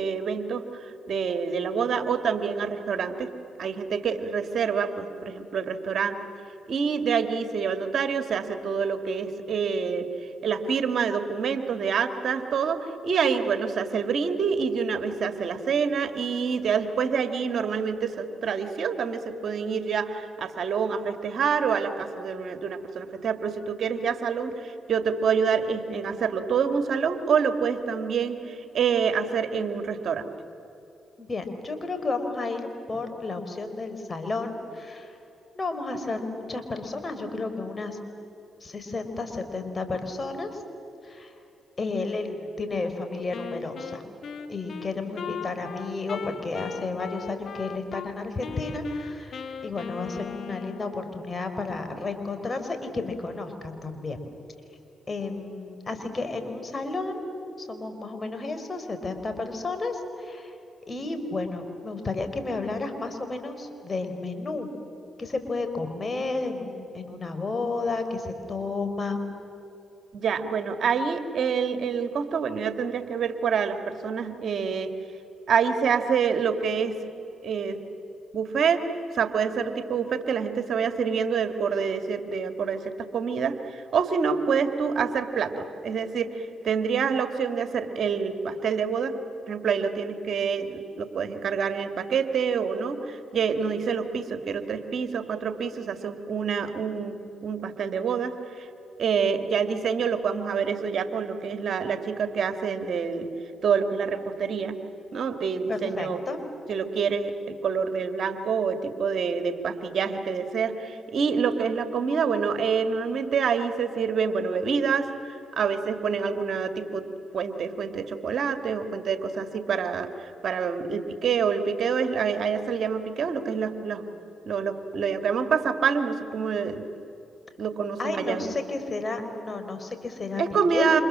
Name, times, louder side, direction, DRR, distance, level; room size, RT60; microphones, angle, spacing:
voice 1, 0.0-3.3 3.6-6.2 6.7-10.1 10.4-30.3 70.1-74.9 75.5-77.0 77.4-77.8 78.3-78.8 79.1-89.2 89.5-97.2 97.4-98.7 99.0-103.3 103.6-104.8 105.1-106.2 106.7-115.1 115.5-117.1 117.3-124.1 124.5-126.9 127.6-128.5 130.4-131.0, right 6 dB, 65° right, 8 dB, 2.2 m, -27 dB
voice 2, 31.2-35.2 35.5-38.0 38.6-40.6 41.0-41.3 41.8-44.0 44.5-54.2 55.1-57.2 57.6-60.6 60.9-64.7 65.2-69.2 105.7-106.4 128.0-130.4 130.7-131.0, left 3 dB, 35° left, 7 dB, 4.8 m, -32 dB
Wind instrument woodwind instrument, 43.3-48.1 48.4-51.0, left 6 dB, 60° left, 1.9 m, -38 dB
29.5 x 26.5 x 7.6 m, 2.7 s
supercardioid pair, 50°, 0 cm